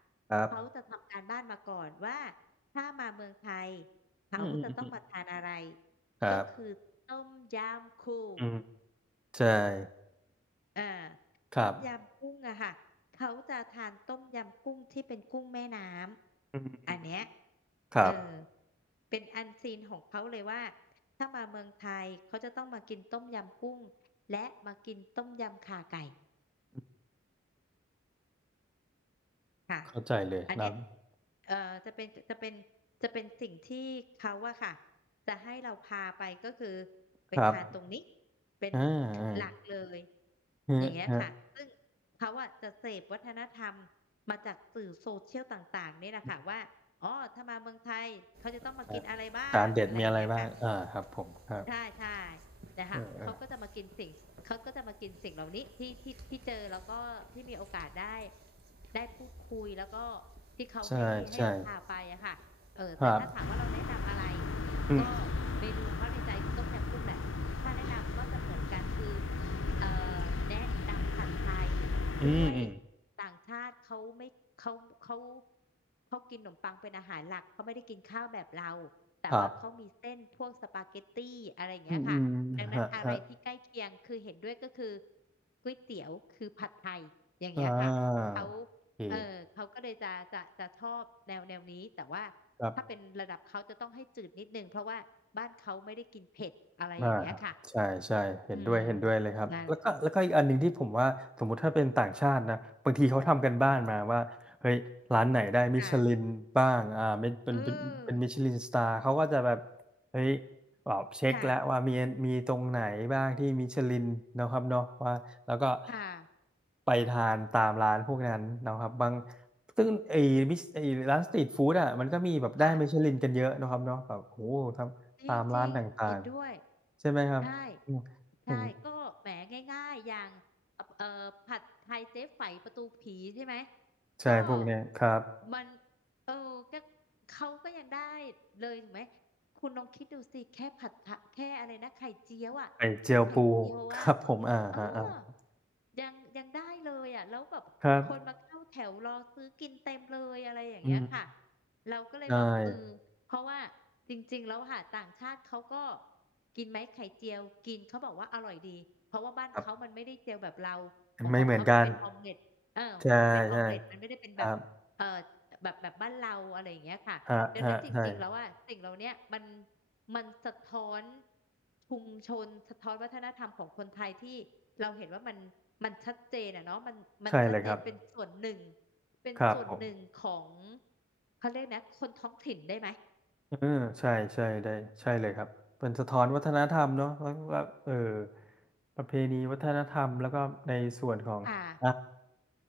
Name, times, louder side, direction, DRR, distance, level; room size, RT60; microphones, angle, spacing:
voice 1, 0.5-2.3 2.7-3.9 4.3-5.8 6.3-6.7 7.1-8.5 10.8-11.2 11.6-12.7 13.1-16.2 16.9-17.3 18.0-18.4 19.1-20.7 21.2-23.9 24.3-26.1 29.7-29.9 30.5-30.7 31.4-32.6 33.0-34.8 35.3-36.9 37.3-38.0 38.6-38.9 39.3-40.1 40.8-41.8 42.2-43.9 44.3-46.7 47.0-50.5 51.7-52.4 52.8-54.1 54.4-58.3 58.9-60.2 60.6-62.4 62.8-64.4 65.0-65.3 65.6-67.2 67.6-69.2 69.8-71.9 72.2-72.7 73.2-74.3 74.6-75.4 76.1-78.9 79.2-82.2 82.6-85.0 85.6-87.1 87.4-87.9 88.3-88.7 89.1-92.3 92.9-95.0 95.3-96.5 96.8-97.5 98.5-99.1 99.5-99.7 105.8-106.0 107.5-108.2 111.3-111.6 115.9-116.3 122.6-122.8 125.2-126.6 127.4-127.8 128.5-130.4 131.0-131.6 131.9-133.7 134.3-134.7 135.4-135.8 136.3-136.8 137.3-139.1 139.6-142.7 143.1-144.1 144.7-145.2 145.9-147.6 148.0-151.3 151.9-153.0 153.3-153.7 154.1-156.0 156.5-158.8 159.1-160.9 161.2-161.7 162.0-162.3 162.8-163.0 163.3-164.5 165.0-165.2 165.6-167.2 167.5-169.7 170.1-171.2 171.9-174.5 174.8-175.5 175.8-177.4 177.6-178.7 179.2-180.8 181.4-183.0 191.4-191.8, left 4 dB, 50° left, 15 dB, 0.8 m, -41 dB
voice 2, 9.3-9.9 11.5-11.7 16.5-16.7 17.9-18.1 30.1-30.7 37.4-37.6 38.7-39.4 40.7-41.2 48.9-49.0 49.5-51.7 52.9-53.3 60.9-61.6 63.0-63.3 64.9-65.0 72.2-72.7 79.3-79.5 81.9-83.2 87.6-88.5 89.0-89.2 92.6-92.7 97.0-97.4 97.7-102.6 102.8-104.3 104.6-104.8 105.1-109.6 110.1-110.4 110.9-115.2 115.5-115.8 116.9-119.2 119.8-124.9 125.3-126.2 127.0-127.5 127.9-128.0 128.5-128.7 134.2-135.2 142.8-145.1 147.8-148.1 150.8-151.1 152.3-152.7 161.2-161.9 163.0-163.8 164.4-164.6 167.3-168.2 177.3-177.8 179.4-179.8 183.6-185.5 185.8-188.3 189.0-191.5 191.8-191.9, equal, 5° right, 12 dB, 0.8 m, -29 dB
sound 1, 48.3-66.3, right 1 dB, 50° right, 2.4 m, -55 dB
sound 2, 63.4-72.5, left 3 dB, 80° left, 0.8 m, -34 dB
23.5 x 16.5 x 7.7 m, 0.85 s
head